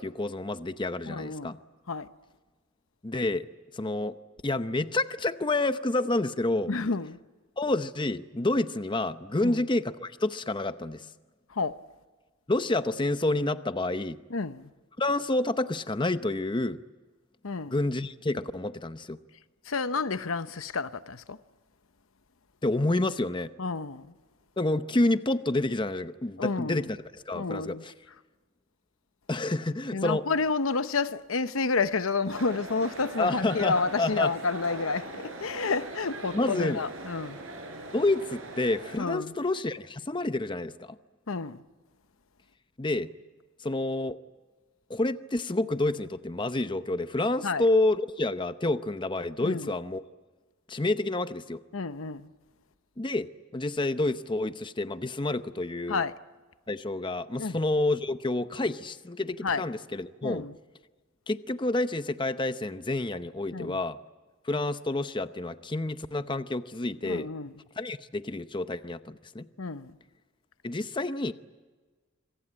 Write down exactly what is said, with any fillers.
っていう構造もまず出来上がるじゃないですか。うん、はい。で、その、いや、めちゃくちゃこれ複雑なんですけど、当時、ドイツには軍事計画は一つしかなかったんです。ほロシアと戦争になった場合、フう。うん。ランスを叩くしかないといううん。軍事計画を持ってたんですよ。っそれはなんでフランスしかなかったんですか？て思いますよね。うん。なんか急にポッと出てきたじゃない、うだ出てきん。たじゃないですうか、フランスが。ん。そナの、ポレオンのロシア遠征ぐらいしかちょっともうその二つの関係は私には分かんないぐらい。ポッまとでな。ず、ドイツってフうランスん。とロシアに挟まれてるじゃないですか。うん。うん。で、その、これってすごくドイツにとってまずい状況で、フランスはい。とロシアが手を組んだ場合、うドイツん。はもう致命的なわけですよ。うん。で、実際ドイツ統一して、まあ、ビスマルクというはい。対象が、まあ、うそん。の状況を回避し続けてきてはい。たんですけれどうも、ん。結局第一次世界大戦前夜においうてん。は、フランスとロシアっていうのは緊密な関係を築いうて、ん。挟み撃ちできる状態にあったんですね。うん。で実際に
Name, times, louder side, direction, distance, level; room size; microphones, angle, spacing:
voice 1, 0.0-1.6 3.0-3.5 3.7-4.2 4.4-6.7 7.6-11.1 12.5-14.2 15.0-16.8 17.7-19.2 22.6-23.5 24.6-27.0 27.3-27.9 29.3-30.2 33.2-34.3 36.3-36.8 37.9-40.9 42.8-43.1 43.6-44.2 44.9-50.0 50.7-51.6 53.0-56.0 56.7-60.4 61.3-64.0 64.4-67.3 67.8-69.5 70.6-71.3, left 2 dB, 25° left, 0.7 m, -29 dB
voice 2, 1.1-1.5 1.9-2.1 6.7-7.2 9.4-9.7 11.5-11.8 14.3-14.7 17.4-17.8 19.6-21.4 23.6-24.1 26.4-26.9 27.3-27.8 29.9-37.4 39.0-39.3 41.3-41.6 47.4-47.7 49.4-49.7 51.7-52.3 55.9-56.2 57.4-57.6 59.4-59.6 60.2-60.5 63.5-63.8 67.0-67.5 69.6-70.0, left 4 dB, 85° left, 0.9 m, -30 dB
sound 1, 32.3-39.0, right 2 dB, 80° right, 6.3 m, -41 dB
26.5 x 24.0 x 8.8 m
head